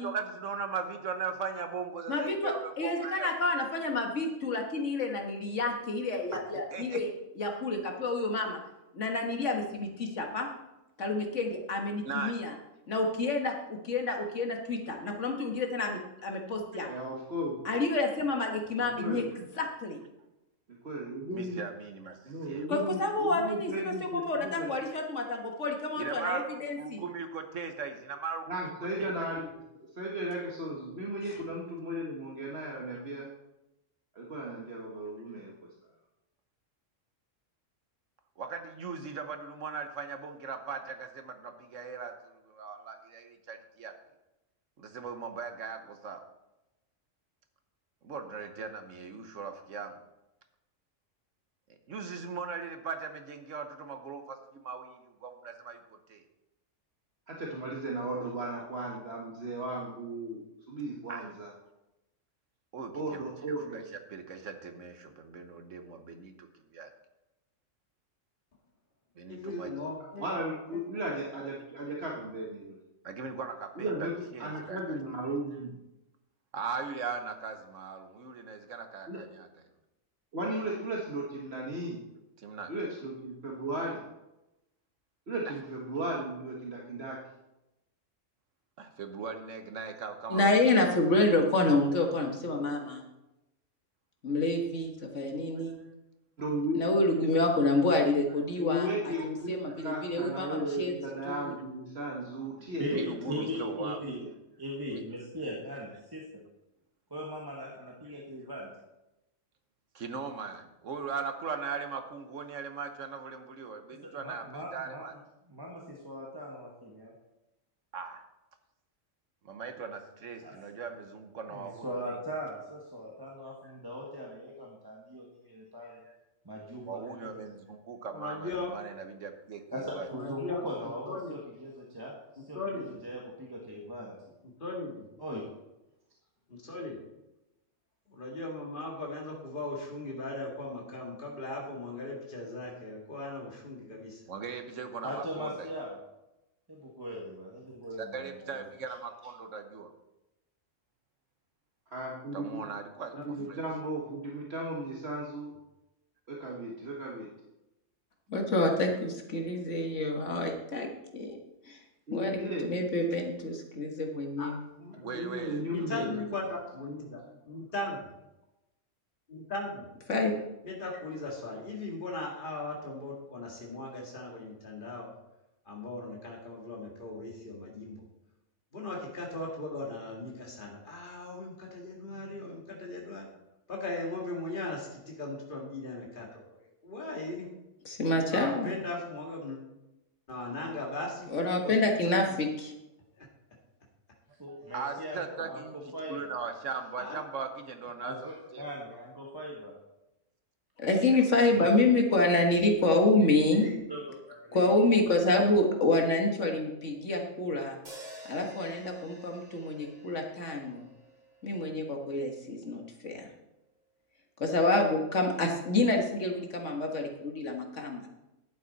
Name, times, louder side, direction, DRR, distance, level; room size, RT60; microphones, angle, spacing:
voice 1, 0.0-3.3 6.7-7.0 12.0-12.4 21.3-22.7 26.0-28.7 29.0-29.1 38.4-43.9 44.8-46.2 48.0-50.0 51.9-56.2 61.1-61.3 62.7-63.2 63.5-66.9 69.2-69.7 73.0-74.0 74.3-75.0 76.5-79.5 82.4-82.7 85.5-85.6 88.8-90.9 99.8-99.9 102.9-104.0 104.9-105.0 109.9-115.1 117.9-118.2 119.4-122.2 126.8-130.1 144.3-145.7 148.0-149.9 152.3-153.6 165.0-166.0 194.5-195.8 196.1-198.2 198.5-198.6, right 5 dB, 75° right, 7 dB, 1.5 m, -39 dB
voice 2, 2.1-7.1 7.4-8.6 8.9-10.5 11.0-12.5 12.9-16.9 17.7-19.2 19.6-20.0 22.7-27.0 90.3-93.0 94.2-95.8 96.8-101.0 101.2-101.5 158.3-161.4 161.7-161.8 162.1-164.6 170.1-170.3 182.1-182.5 187.9-188.7 191.3-192.7 200.8-203.7 204.5-207.8 208.3-210.8 211.4-213.2 214.4-218.1, left 2 dB, 70° left, 2 dB, 1.9 m, -28 dB
voice 3, 16.8-17.8 18.8-19.3 20.8-21.6 22.3-24.8 28.5-29.4 29.9-33.3 34.1-35.5 57.3-61.5 62.9-63.9 70.2-72.8 73.8-74.1 74.4-75.8 79.1-79.2 80.3-82.0 82.7-84.0 85.3-87.2 96.4-96.8 98.6-103.0 104.0-104.3 151.9-152.6 153.1-155.5 156.3-157.3 162.1-162.7 164.9-166.2, right 1 dB, 55° right, -2 dB, 1.7 m, -35 dB
voice 4, 69.3-70.2 128.1-128.7 130.1-130.7 131.1-131.4 132.4-133.0 134.6-135.0 136.5-137.0 138.1-144.2 153.2-153.3 164.4-164.5 164.8-165.2 165.7-168.1 169.3-169.8 170.6-175.1 175.7-178.0 178.7-183.3 183.7-187.5 188.2-189.6 190.3-191.7 192.0-192.4 193.2-193.3 195.4-195.5 197.0-197.2, left 2 dB, 40° left, -1 dB, 2.1 m, -38 dB
voice 5, 102.8-104.2 104.6-106.2 107.1-108.7 114.0-115.0 115.5-117.1 120.4-120.6 121.5-126.1 126.4-127.4 129.7-132.1 132.4-134.3 135.2-135.4 145.0-146.0 146.7-148.7 165.4-166.1 194.4-196.4 198.0-199.7 201.4-201.7 202.6-202.8 203.5-204.7, equal, 20° right, -3 dB, 1.6 m, -40 dB
sound 1, 207.8-212.1, right 1 dB, 35° right, 3.1 m, -50 dB
11.0 x 8.9 x 4.1 m, 0.93 s
omnidirectional pair, 1.3 m